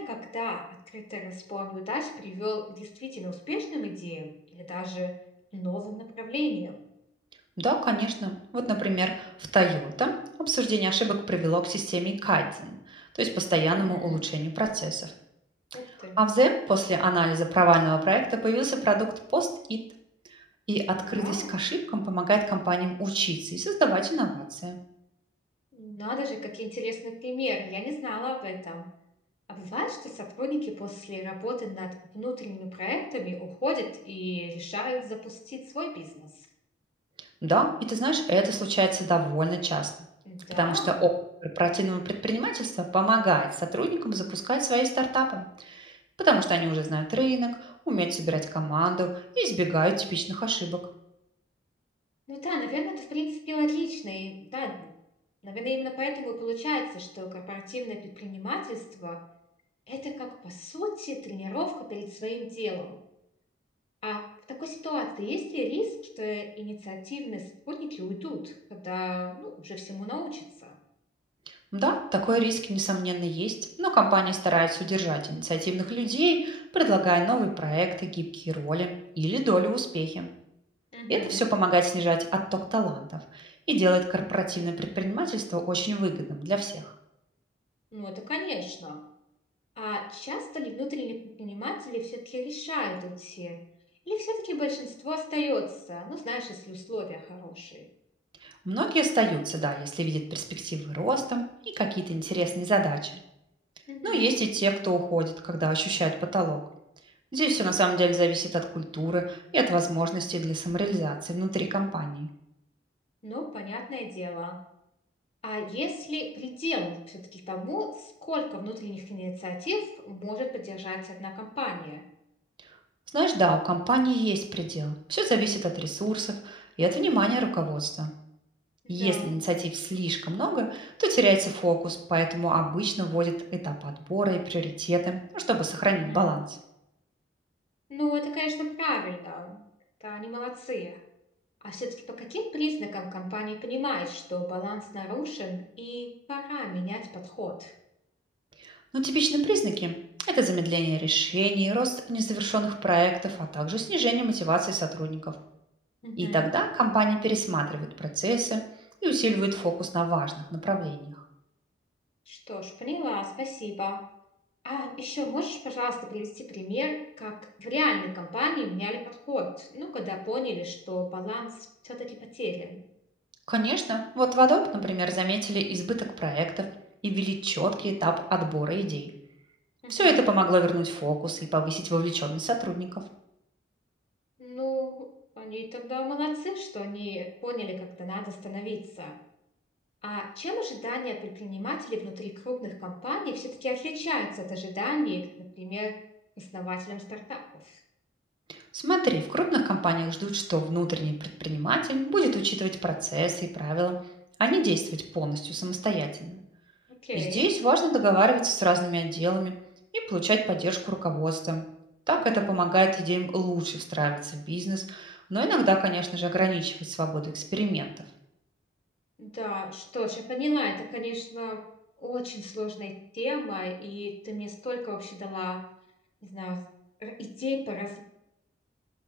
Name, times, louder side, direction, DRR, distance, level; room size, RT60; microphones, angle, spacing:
voice 1, 0.0-5.2 5.5-6.8 13.7-14.2 15.7-16.2 21.0-21.6 25.7-28.9 29.5-36.3 40.3-41.0 52.3-54.9 55.4-59.2 59.9-63.0 64.0-70.8 80.9-81.5 87.9-89.0 89.8-93.6 94.1-97.9 103.9-104.4 107.6-108.1 113.2-114.6 115.4-122.0 128.9-129.4 135.9-136.3 137.9-139.6 140.0-141.0 141.6-147.7 156.0-156.5 162.3-164.0 164.6-172.8 179.8-180.3 184.4-185.1 185.4-189.2 190.0-196.0 196.4-197.8 207.0-207.5 212.1-212.6 219.2-221.7 222.0-225.7 226.2-226.6 227.0-228.0, left 1 dB, 30° left, 5 dB, 0.7 m, -34 dB
voice 2, 7.6-15.1 16.2-19.1 19.3-19.8 20.7-24.8 37.4-39.9 40.6-41.1 41.6-50.8 71.5-80.3 81.1-83.1 83.3-86.9 98.4-101.4 101.7-103.2 104.0-106.6 107.3-112.3 123.1-128.1 128.9-133.4 133.6-136.6 148.6-150.0 150.3-155.3 156.2-158.6 159.0-161.1 173.5-176.6 177.0-179.1 179.9-183.0 198.5-201.1 201.4-204.0 204.4-206.4 207.1-209.5 209.9-211.6 212.1-217.9, right 2 dB, 25° right, 5 dB, 0.6 m, -26 dB
5.6 x 5.5 x 3.5 m, 0.83 s
head